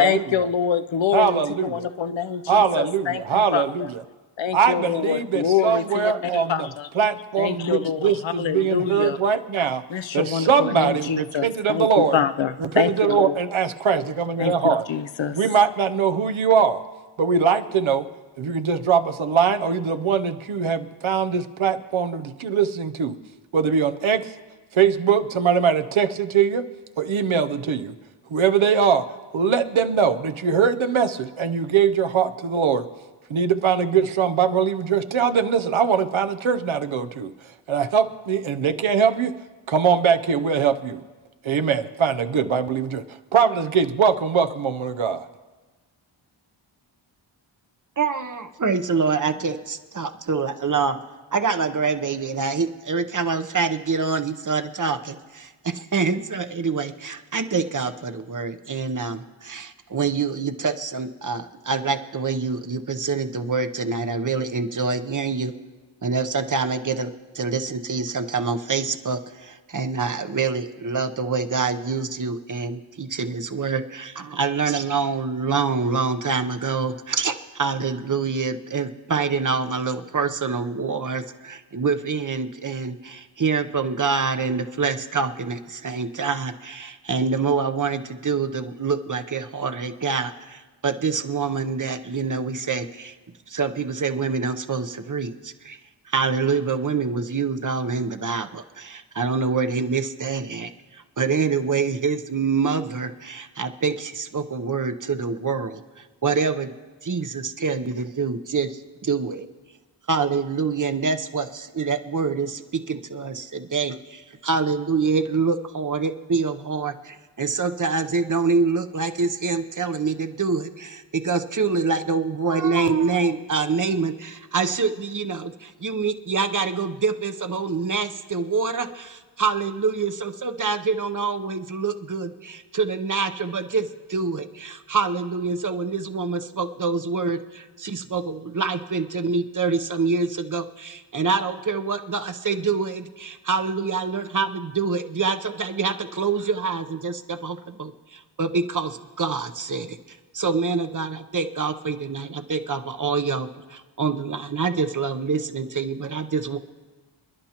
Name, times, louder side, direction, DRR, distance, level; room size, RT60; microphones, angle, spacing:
voice 1, 0.0-3.9 4.4-6.9 7.4-9.2 9.9-13.4 14.4-15.4, left 8 dB, 65° left, 12 dB, 0.6 m, -25 dB
voice 2, 1.1-1.9 2.5-4.0 4.5-6.7 6.9-9.8 10.1-12.2 12.6-14.8 15.3-16.8 17.2-18.1 18.4-23.2 23.5-24.3 24.7-26.7 27.0-27.9 28.3-29.1 29.3-32.9 33.3-37.3 37.7-39.3 39.7-41.0 41.4-43.0 43.3-45.3, right 7 dB, 70° right, 9 dB, 0.7 m, -21 dB
voice 3, 48.0-51.0 51.3-65.5 66.0-93.1 93.5-95.8 96.1-106.7 107.0-109.5 110.1-156.6, right 5 dB, 40° right, 9 dB, 0.8 m, -26 dB
29.0 x 10.5 x 2.9 m, 1.3 s
wide cardioid pair, 65°, 49 cm